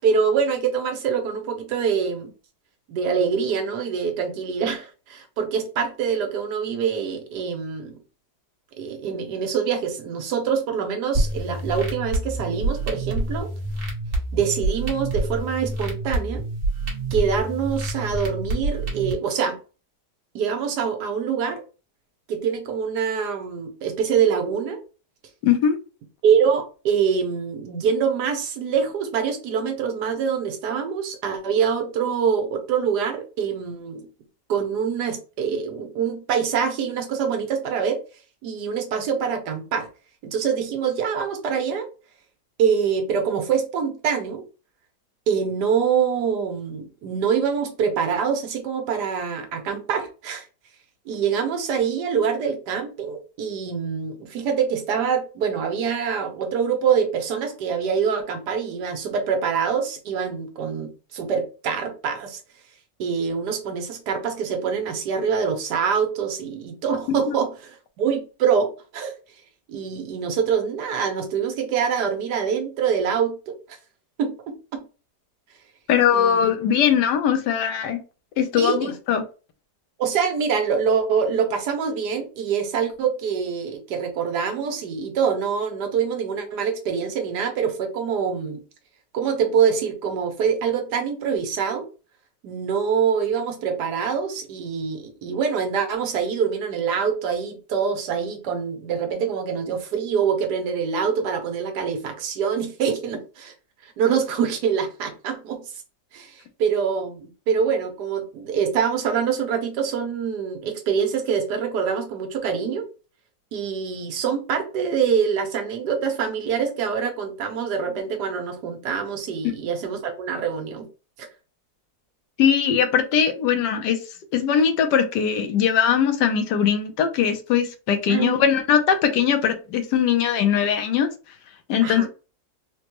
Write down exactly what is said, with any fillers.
Pero bueno, hay que tomárselo con un poquito de, de alegría, ¿no? Y de tranquilidad, porque es parte de lo que uno vive em, eh, en, en esos viajes. Nosotros, por lo menos, la, la última vez que salimos, por ejemplo, decidimos de forma espontánea quedarnos a dormir, eh, o sea, llegamos a, a un lugar que tiene como una mm, especie de laguna, Ujú. pero eh, yendo más lejos, varios kilómetros más de donde estábamos, había otro, otro lugar em, con una es- eh, un un paisaje y unas cosas bonitas para ver y un espacio para acampar. Entonces dijimos, ya vamos para allá, eh, pero como fue espontáneo, eh, no, no íbamos preparados así como para acampar. Y llegamos ahí al lugar del camping y mm, fíjate que estaba, bueno, había otro grupo de personas que había ido a acampar y iban súper preparados, iban con súper carpas, y unos con esas carpas que se ponen así arriba de los autos y, y todo muy pro. Y, y nosotros nada, nos tuvimos que quedar a dormir adentro del auto. Y Pero bien, ¿no? O sea, estuvo a sí, gusto. o sea, mira, lo, lo- lo pasamos bien y es algo que, que recordamos y, y todo. No, no tuvimos ninguna mala experiencia ni nada, pero fue como, mm, ¿cómo te puedo decir? Como fue algo tan improvisado, no íbamos preparados y, y bueno, andábamos ahí durmiendo en el auto, ahí todos ahí con, de repente como que nos dio frío, hubo que prender el auto para poner la calefacción y que no, no nos congeláramos. Pero, pero bueno, como estábamos hablando hace un ratito, son experiencias que después recordamos con mucho cariño y son parte de las anécdotas familiares que ahora contamos de repente cuando nos juntamos y, y hacemos alguna reunión. Sí, y aparte, bueno, es, es bonito porque llevábamos a mi sobrinito, que es pues Ah, pequeño, mira. bueno, no tan pequeño, pero es un niño de nueve años. Entonces, Ajá.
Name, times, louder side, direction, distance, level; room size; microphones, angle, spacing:
voice 1, 0.0-2.3 2.9-8.0 8.8-13.5 14.3-16.4 17.1-19.6 20.3-21.6 22.3-24.8 26.2-34.0 34.5-38.0 38.4-39.9 40.2-41.9 42.6-44.4 45.3-50.5 51.1-62.4 63.0-69.1 69.7-73.6 74.2-74.8 76.1-76.4 78.6-78.9 80.0-88.6 89.1-91.9 92.4-103.5 103.8-105.6 106.1-112.9 113.5-120.9 121.2-121.3 128.1-128.4 131.8-132.1, right 7 dB, 75° right, 1.4 m, -25 dB
sound 1, 11.1-19.1, right 2 dB, 50° right, 1.3 m, -27 dB
voice 2, 25.4-25.8 67.3-67.4 75.9-78.0 78.4-79.2 122.4-124.0 124.3-131.1 131.7-132.1, left 8 dB, 80° left, 1.2 m, -20 dB
4.0 x 2.2 x 2.9 m
omnidirectional pair, 1.8 m